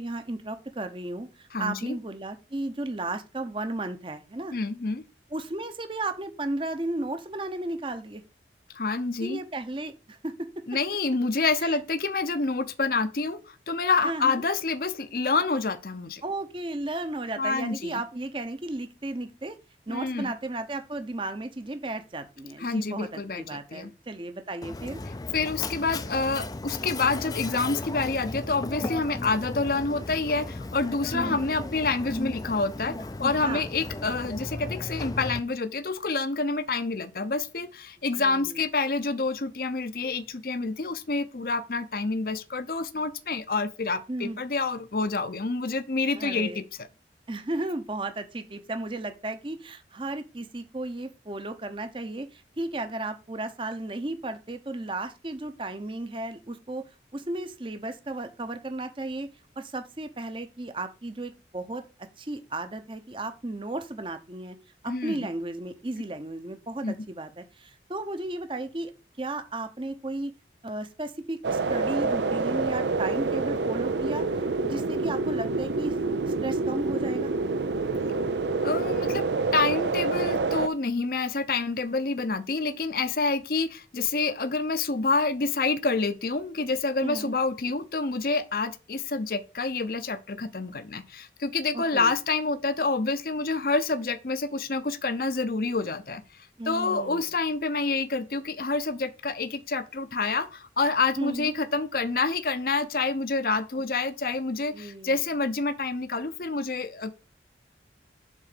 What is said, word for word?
यहाँ इंटरप्ट कर रही हूँ। हाँ आपने जी। बोला कि जो लास्ट का वन मंथ है, है ना? हुँ, हुँ। उसमें से भी आपने पंद्रह दिन नोट्स बनाने में निकाल दिए? हाँ कि जी। ये पहले नहीं, मुझे ऐसा लगता है कि मैं जब नोट्स बनाती हूँ, तो मेरा हाँ, हाँ। आधा सिलेबस लर्न हो जाता है मुझे। ओके, लर्न हो जाता है, हाँ यानी कि जी। आप ये कह रहे हैं कि लिखते-लिखते, नोट्स हुँ। बनाते-बनाते आपको दिमाग में चीज़ें बैठ जाती हैं। हाँ जी, जी, बहुत बिल्कुल अच्छी बैठ बात जाती है। है। चलिए बताइए फिर? फिर उसके बाद अ, उसके बाद जब एग्ज़ाम्स की बारी आती है तो ऑब्वियसली हमें आधा तो लर्न होता ही है और दूसरा हुँ, हमने अपनी लैंग्वेज में लिखा होता है और हमें हाँ। एक अ, जिसे कहते हैं एक सिंपल लैंग्वेज होती है तो उसको लर्न करने में टाइम नहीं लगता। बस फिर एग्ज़ाम्स के हुँ, पहले जो दो छुट्टियाँ मिलती है, एक छुट्टियाँ मिलती है उसमें पूरा अपना टाइम इन्वेस्ट कर दो उस नोट्स में और फिर आप हुँ। पेपर दे आओ और हो जाओगे। मुझे मेरी तो यही अरे! टिप्स है। बहुत अच्छी टिप्स है। मुझे लगता है कि हर किसी को ये फ़ॉलो करना चाहिए। ठीक है, अगर आप पूरा साल नहीं पढ़ते तो लास्ट के जो टाइमिंग है उसको उसमें सिलेबस कवर कवर करना चाहिए और सबसे पहले कि आपकी जो एक बहुत अच्छी आदत है कि आप नोट्स बनाती हैं अपनी हुँ। लैंग्वेज में, ईज़ी लैंग्वेज में, बहुत हुँ, अच्छी बात है। तो मुझे ये बताइए कि क्या आपने कोई अ, स्पेसिफ़िक स्टडी रूटीन या टाइम टेबल फ़ॉलो किया जिससे कि आपको लगता है कि स्ट्रेस कम हो जाएगा? अ, मतलब टाइम टेबल तो नहीं, मैं ऐसा टाइम टेबल नहीं बनाती, लेकिन ऐसा है कि जैसे अगर मैं सुबह डिसाइड कर लेती हूँ कि जैसे अगर मैं हुँ, सुबह उठी हूँ, तो मुझे आज इस सब्जेक्ट का ये वाला चैप्टर खत्म करना है। क्योंकि देखो ओके। लास्ट टाइम होता है, तो ऑब्वियसली मुझे हर सब्जेक्ट में से कुछ ना कुछ करना ज़रूरी हो जाता है। तो हुँ, उस टाइम पे मैं यही करती हूँ कि हर सब्जेक्ट का एक-एक चैप्टर उठाया और आज हुँ, मुझे ये हुँ, खत्म करना ही करना है, चाहे मुझे रात हो जाए, चाहे मुझे हुँ। जैसे मर्ज़ी मैं टाइम निकालूँ, फिर मुझे अ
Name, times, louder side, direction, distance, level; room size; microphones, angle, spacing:
voice 1, 0.0-4.5 5.3-8.2 9.2-10.5 11.6-11.8 14.0-14.4 16.2-19.6 19.9-25.0 31.1-31.4 33.4-33.7 38.2-38.6 44.1-44.4 46.1-46.6 47.3-59.3 59.6-61.9 62.2-64.6 64.8-68.9 69.2-70.3 70.6-76.0 76.2-77.3 87.0-87.3 91.7-92.1 96.6-97.4 101.2-101.5 104.7-105.2, right 2 dB, 30° right, 0.8 m, -34 dB
voice 2, 1.5-2.0 4.5-5.0 8.7-9.4 10.7-16.2 17.4-18.0 19.9-20.3 22.6-23.9 25.3-46.6 64.9-65.3 66.8-66.9 78.6-79.3 79.5-96.2 96.7-107.1, left 3 dB, 55° left, 0.7 m, -28 dB
Mechanisms, 24.6-35.4, left 2 dB, 20° left, 0.5 m, -35 dB
sound 1, 71.4-80.7, right 3 dB, 90° right, 0.7 m, -27 dB
7.3 x 3.9 x 6.7 m
head